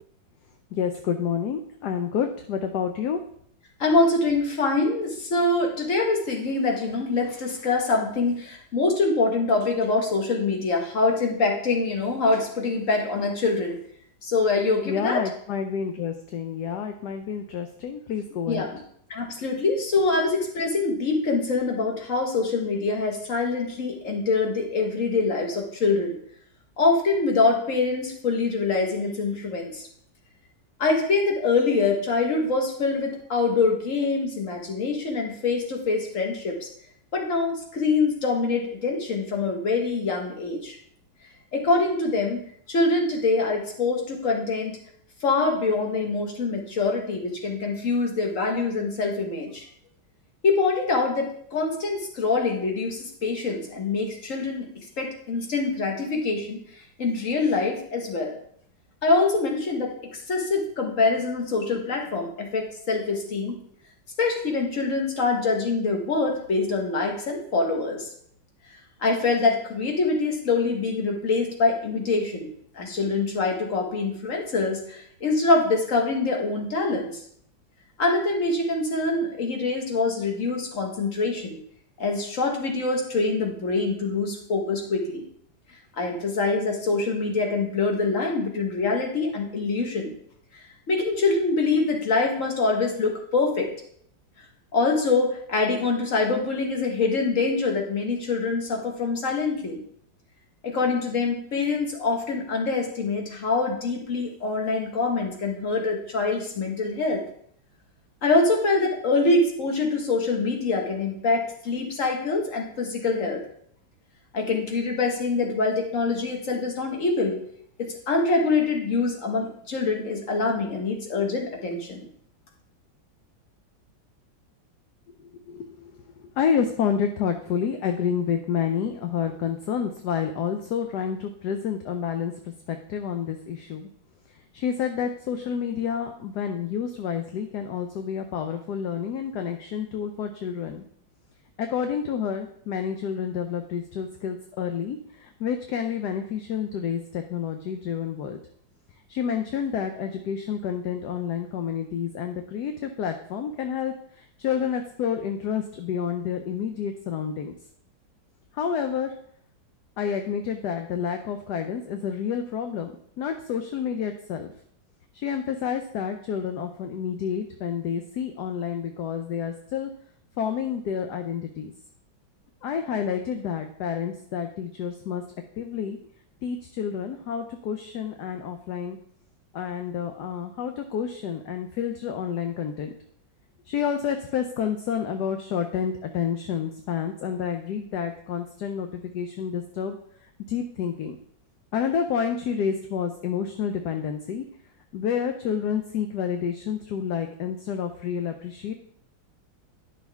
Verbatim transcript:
Yes, good morning. I'm good. What about you? I'm also doing fine. So today I was thinking that you know let's discuss something most important topic about social media, how it's impacting, you know, how it's putting impact on our children. So are you okay with Yeah, that? it might be interesting. Yeah, it might be interesting. Please go ahead. Yeah, absolutely. So I was expressing deep concern about how social media has silently entered the everyday lives of children, often without parents fully realizing its influence. I explained that earlier, childhood was filled with outdoor games, imagination, and face to face friendships, but now screens dominate attention from a very young age. According to them, children today are exposed to content far beyond their emotional maturity, which can confuse their values and self image. He pointed out that constant scrolling reduces patience and makes children expect instant gratification in real life as well. I also mentioned that excessive comparison on social platform affects self-esteem, especially when children start judging their worth based on likes and followers. I felt that creativity is slowly being replaced by imitation as children try to copy influencers instead of discovering their own talents. Another major concern he raised was reduced concentration, as short videos train the brain to lose focus quickly. I emphasize that social media can blur the line between reality and illusion, making children believe that life must always look perfect. Also, adding on to cyberbullying is a hidden danger that many children suffer from silently. According to them, parents often underestimate how deeply online comments can hurt a child's mental health. I also felt that early exposure to social media can impact sleep cycles and physical health. I concluded by saying that while technology itself is not evil, its unregulated use among children is alarming and needs urgent attention. I responded thoughtfully, agreeing with many her concerns while also trying to present a balanced perspective on this issue. She said that social media, when used wisely, can also be a powerful learning and connection tool for children. According to her, many children develop digital skills early, which can be beneficial in today's technology driven world. She mentioned that educational content, online communities, and the creative platform can help children explore interest beyond their immediate surroundings. However, I admitted that the lack of guidance is a real problem, not social media itself. She emphasized that children often imitate when they see online because they are still forming their identities. I highlighted that parents that teachers must actively teach children how to question and offline and uh, uh, how to question and filter online content. She also expressed concern about shortened attention spans and I agreed that constant notification disturb deep thinking. Another point she raised was emotional dependency, where children seek validation through like instead of real appreciate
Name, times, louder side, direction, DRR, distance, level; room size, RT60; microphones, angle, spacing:
voice 1, 0.7-3.2 14.8-18.7 125.5-125.9 126.4-132.3 132.7-133.9 134.3-140.8 141.6-148.4 149.1-157.5 158.5-159.1 160.0-162.9 163.2-164.5 165.1-169.9 170.4-171.7 172.6-175.2 175.6-176.0 176.4-179.0 179.5-182.9 183.6-190.0 190.5-191.2 191.7-194.4 194.9-198.7, left 7 dB, 65° left, 6 dB, 1.1 m, -29 dB
voice 2, 3.8-13.8 14.2-15.2 18.5-18.8 19.1-26.2 26.8-29.9 30.8-36.7 37.1-40.8 41.5-42.4 42.7-44.8 45.2-49.6 50.4-56.6 57.0-58.4 59.0-63.5 64.2-68.1 69.0-72.5 72.7-77.1 78.0-81.6 82.0-85.2 86.0-90.1 90.5-90.6 90.9-93.7 94.7-99.8 100.6-107.2 108.2-113.4 114.3-117.4 117.8-122.1, left 3 dB, 45° left, 2 dB, 1.6 m, -24 dB
10.5 x 6.2 x 3.5 m, 0.64 s
omnidirectional pair, 2.1 m